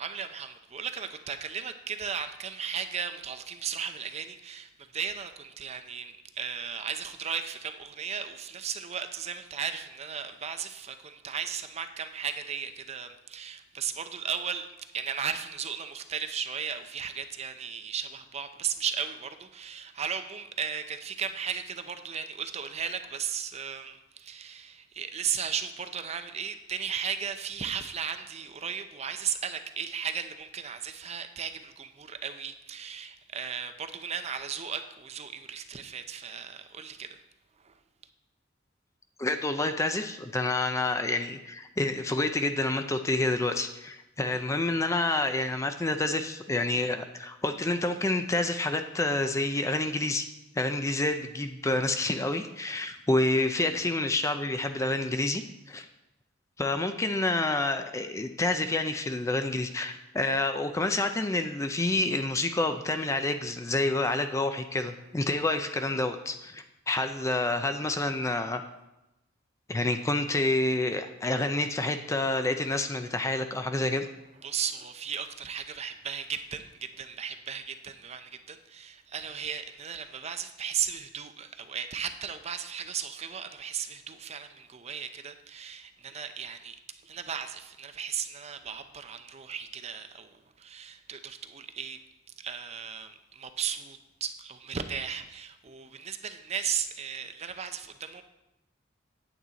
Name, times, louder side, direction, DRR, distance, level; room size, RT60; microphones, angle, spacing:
voice 1, 0.0-14.7 14.9-37.2 37.6-37.7 74.4-92.0 92.4-98.2, right 7 dB, 35° right, 9 dB, 0.6 m, -36 dB
voice 2, 39.2-50.3 50.6-55.4 55.7-55.9 56.6-68.6 69.7-74.1, left 2 dB, 15° left, 8 dB, 0.4 m, -28 dB
9.2 x 8.8 x 4.0 m, 0.94 s
head